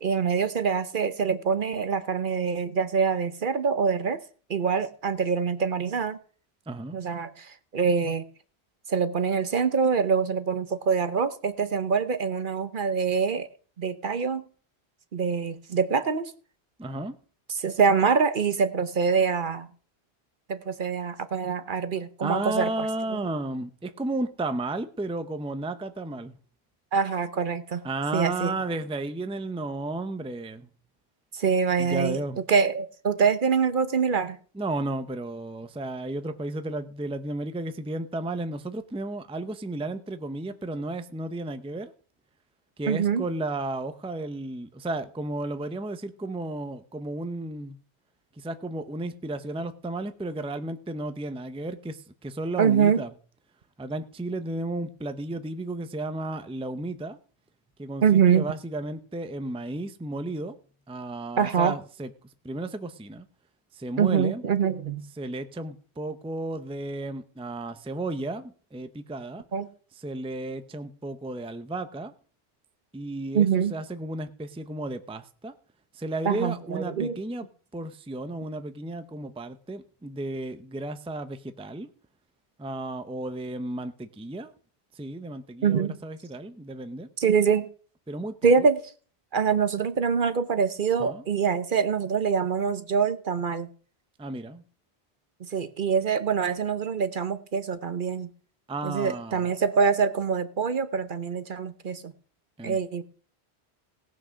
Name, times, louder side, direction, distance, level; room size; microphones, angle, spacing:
voice 1, 0.0-4.2 4.5-6.2 6.9-8.2 8.9-13.5 13.8-14.4 15.1-16.3 17.5-19.7 20.5-22.9 26.9-27.8 28.1-28.5 31.3-32.2 32.5-34.4 42.9-43.2 52.6-53.0 58.0-58.4 61.4-61.7 64.0-65.0 69.5-69.7 73.3-73.8 76.2-77.2 85.6-86.0 87.2-87.7 88.4-88.9 89.3-93.7 95.4-98.3 98.8-102.1 102.6-103.0, right 6 dB, 55° right, 0.9 m, -25 dB
voice 2, 6.7-7.0 16.8-17.2 22.2-26.4 27.8-30.7 31.8-32.4 34.5-41.9 42.8-47.8 48.4-53.1 53.8-57.2 57.8-60.6 60.9-62.1 62.4-63.3 63.7-64.4 65.2-69.4 70.0-72.1 72.9-75.5 75.9-77.5 77.7-81.9 82.6-84.5 84.9-87.1 88.1-88.7 91.0-91.2 94.2-94.6 98.7-99.5 102.6-102.8, right 2 dB, 5° right, 0.6 m, -33 dB
17.5 x 6.2 x 6.3 m
omnidirectional pair, 1.1 m